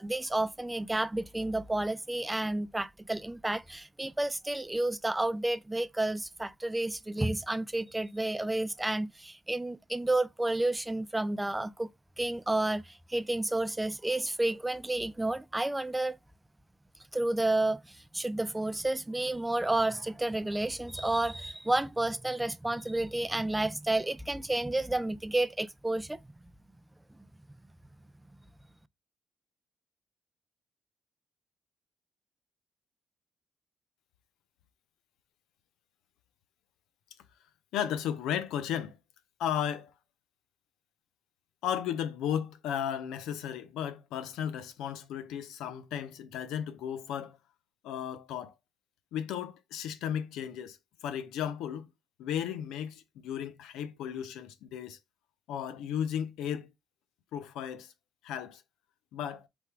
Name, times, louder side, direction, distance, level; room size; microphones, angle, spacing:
voice 1, 0.0-11.9 12.2-16.2 17.1-17.8 18.1-26.2, right 2 dB, 10° right, 0.3 m, -31 dB
voice 2, 37.7-39.0 39.4-39.9 41.6-47.4 47.8-48.5 49.1-51.9 52.2-55.0 55.5-56.7 57.3-57.9 58.2-58.6 59.1-59.5, left 9 dB, 90° left, 0.6 m, -35 dB
3.5 x 2.8 x 4.6 m
cardioid pair, 90°, 0 cm